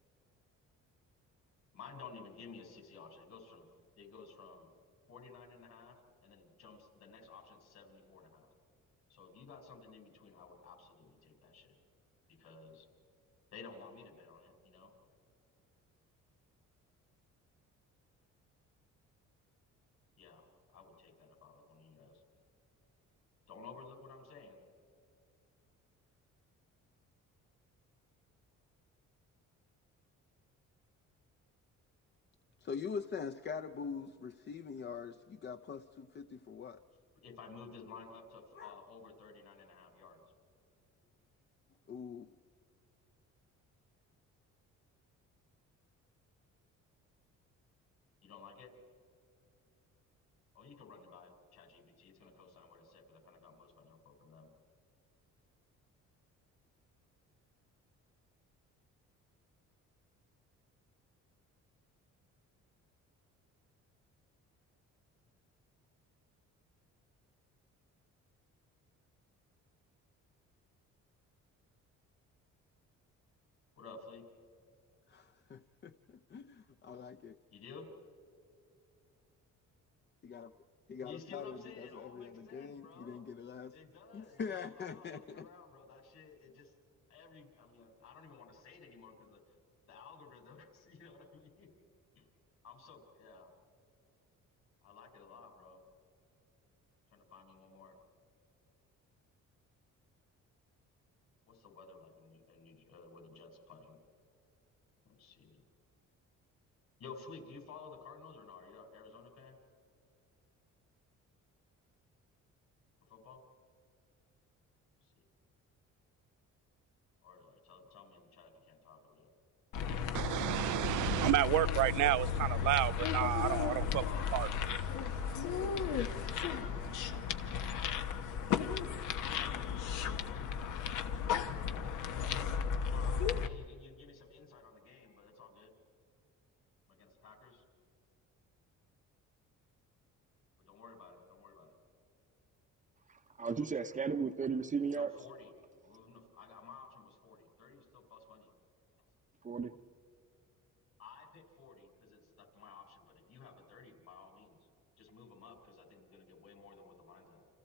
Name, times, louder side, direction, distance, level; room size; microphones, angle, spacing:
voice 1, 1.7-3.7 4.0-4.7 5.1-6.0 6.2-8.5 9.1-11.8 12.4-12.9 13.5-14.9 20.2-22.1 23.5-24.6 37.2-40.2 48.2-48.7 50.6-54.5 73.8-74.2 77.5-77.9 81.0-83.2 83.7-86.7 87.1-89.4 89.9-91.7 92.2-92.3 92.6-93.5 94.8-95.8 97.1-98.0 101.5-104.0 105.1-105.5 107.0-109.6 113.1-113.4 117.2-119.3 124.0-126.3 132.9-135.7 136.9-137.6 140.6-141.7 144.9-145.5 145.8-148.5 151.0-154.6 155.0-157.5, left 5 dB, 60° left, 5.1 m, -54 dB
voice 2, 32.6-36.8 38.5-38.8 41.9-42.3 75.1-75.9 76.3-77.4 80.2-80.5 80.9-83.8 84.1-85.5, left 6 dB, 35° left, 0.6 m, -44 dB
sound 1, 119.7-133.5, left 7 dB, 85° left, 1.2 m, -35 dB
voice 3, 120.1-124.0 124.3-124.5 124.8-125.5 126.1-127.6, right 16 dB, 80° right, 0.5 m, -33 dB
voice 4, 143.1-145.1 149.4-149.7, right 5 dB, 25° right, 0.7 m, -35 dB
29.5 x 27.5 x 4.5 m
cardioid pair, 135°, 30 cm